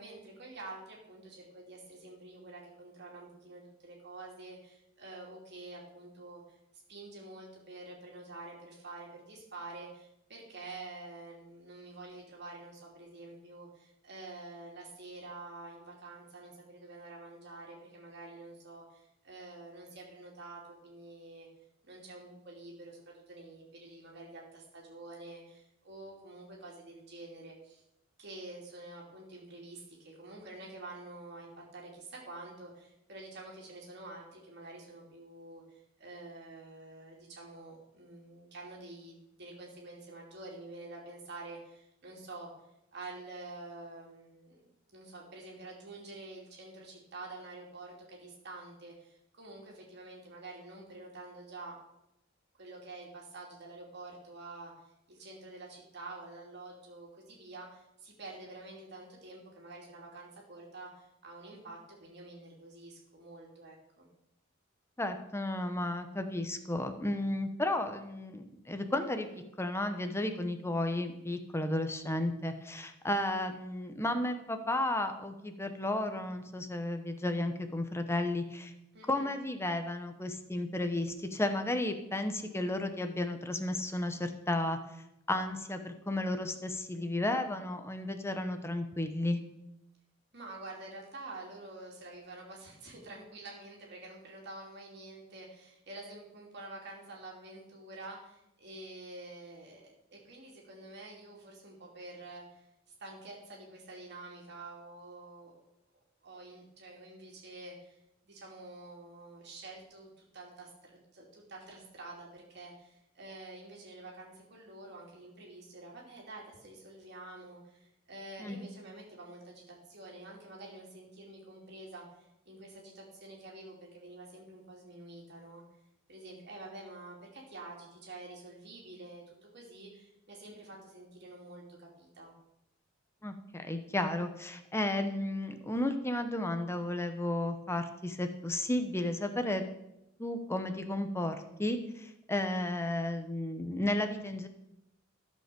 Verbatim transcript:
Mentre con gli altri, appunto, cerco di essere sempre io quella che controlla un pochino tutte le cose, uhm, o che appunto spinge molto per prenotare, per fare, per disfare, perché non mi voglio ritrovare, non so, per esempio, uhm, la sera in vacanza a non sapere dove andare a mangiare perché magari, non so, uhm, non si è prenotato, quindi non c'è un buco libero, soprattutto nei periodi magari di alta stagione o comunque cose del genere, che sono appunto imprevisti, che comunque non è che vanno a impattare chissà quanto, però diciamo che ce ne sono altri che magari sono più, uhm, diciamo, mhmm, che hanno dei delle conseguenze maggiori. Mi viene da pensare, non so, al mhmm, non so, per esempio raggiungere il centro città da un aeroporto che è distante. Comunque effettivamente magari non prenotando già quello che è il passaggio dall'aeroporto a il centro della città o all'alloggio o così via, si perde veramente tanto tempo che magari su una vacanza corta ha un impatto e quindi io mi innervosisco molto, ecco. Certo, no, no, ma capisco. Mhmm, però, mhmm, ehm, quando eri piccola, no, viaggiavi con i tuoi, piccola, adolescente, ehm, mamma e papà o chi per loro, non so se viaggiavi anche con fratelli, come Mh-mh. vivevano questi imprevisti? Cioè, magari pensi che loro ti abbiano trasmesso una certa ansia per come loro stessi li vivevano o invece erano tranquilli? Ma guarda, in realtà loro se la vivevano abbastanza tranquillamente perché non prenotavano mai niente, era sempre un po' una vacanza all'avventura, ehm, e quindi secondo me io forse un po' per stanchezza di questa dinamica ho ho in cioè ho invece diciamo scelto tutt'alta str t tutt'altra strada perché, ehm, invece nelle vacanze con loro anche l'imprevisto era: "Vabbè dai, adesso risolviamo." Ehm, e Mh. invece a me metteva molta agitazione, anche magari non sentirmi compresa in questa agitazione che avevo perché veniva sempre un po' sminuita, no, per esempio: "Eh vabbè, ma perché ti agiti? Cioè è risolvibile." Tutto così, mi ha sempre fatto sentire non molto capita. Okay, chiaro. Ehm, un'ultima domanda volevo farti, se è possibile, sapere tu come ti comporti, ehm, nella vita in ge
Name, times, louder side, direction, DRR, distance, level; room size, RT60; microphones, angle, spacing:
voice 1, 0.0-6.6 6.9-21.5 21.8-27.8 28.2-42.5 42.9-44.6 44.9-51.7 52.6-64.1 78.9-79.3 90.3-102.7 103.0-105.5 105.9-108.0 108.2-125.6 126.1-132.3, right 2 dB, 60° right, -2 dB, 2.7 m, -48 dB
voice 2, 65.0-78.7 79.1-84.8 85.3-89.4 118.4-118.7 133.2-139.6 140.2-144.5, left 1 dB, 15° left, 7 dB, 1.0 m, -33 dB
14.0 x 5.4 x 6.8 m, 0.86 s
head